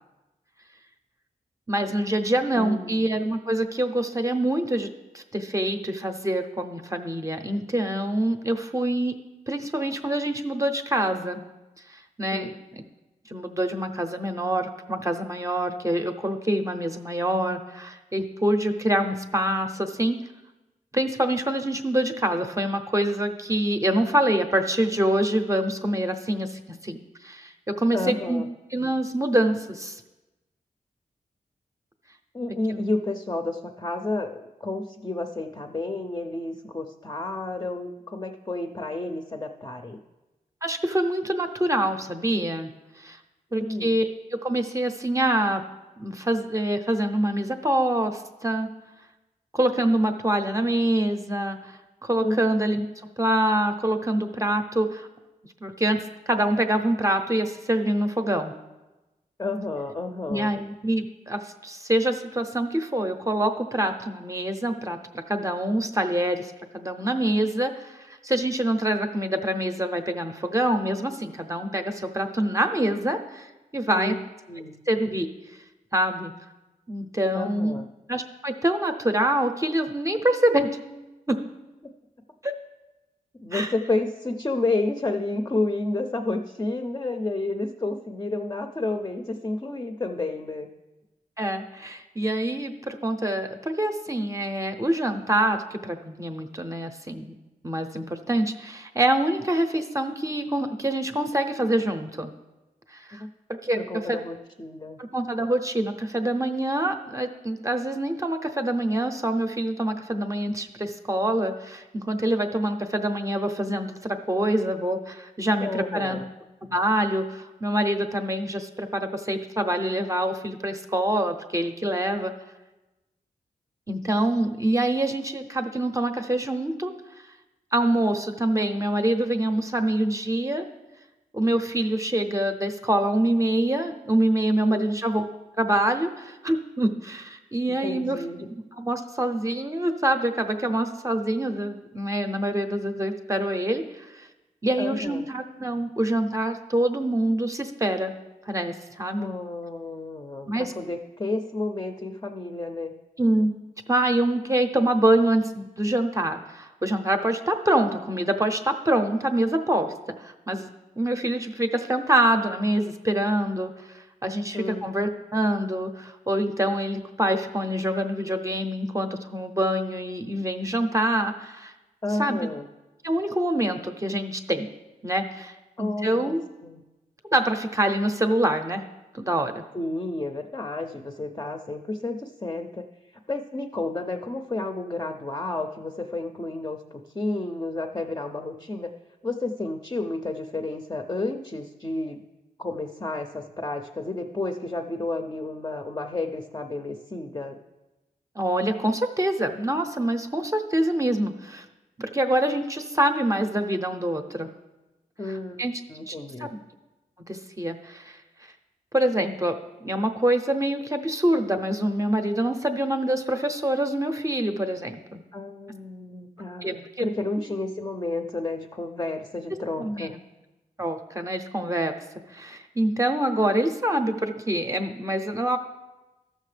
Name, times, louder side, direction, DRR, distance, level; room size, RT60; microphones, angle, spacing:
voice 1, 1.7-4.9 5.1-9.2 9.5-11.4 11.9-12.5 13.3-20.2 20.9-28.4 28.7-30.0 32.7-32.8 40.6-42.7 43.0-43.2 43.5-45.6 46.0-48.7 49.5-52.9 53.2-55.1 55.6-58.5 60.3-74.1 74.9-75.3 75.9-76.3 76.9-77.8 78.1-80.7 81.3-81.4 82.4-82.6 83.5-83.7 91.4-97.3 97.6-102.3 102.9-103.2 103.6-103.8 104.1-104.2 105.0-116.2 116.6-122.3 123.9-126.9 127.7-130.7 131.3-135.3 135.6-138.2 138.8-144.3 144.6-148.1 148.5-149.3 150.5-150.7 153.2-153.5 153.9-159.9 160.2-160.7 161.0-171.7 172.2-172.4 173.0-174.7 175.0-176.4 177.3-178.8 179.1-179.6 198.4-201.6 202.0-204.5 205.6-205.8 206.1-206.6 207.3-208.5 208.9-209.6 209.8-215.2 216.6-217.1 219.8-220.2 220.8-221.9 222.3-225.6, right 1 dB, 20° right, 6 dB, 0.6 m, -25 dB
voice 2, 2.5-3.0 12.3-12.5 27.9-28.5 32.3-40.0 43.5-44.0 52.2-52.4 59.4-60.5 73.9-74.2 74.5-74.8 77.3-77.9 81.8-81.9 83.4-90.7 103.2-103.3 103.7-105.0 115.6-116.3 134.7-134.9 137.8-138.5 144.8-145.2 149.2-152.9 164.5-164.8 172.0-172.7 175.8-176.4 176.6-176.8 179.7-188.9 189.2-192.2 192.6-197.6 205.2-205.6 205.9-206.5 215.3-220.1, left 2 dB, 20° left, 5 dB, 0.5 m, -31 dB
14.0 x 6.5 x 3.3 m, 1.1 s
wide cardioid pair, 100°, 15 cm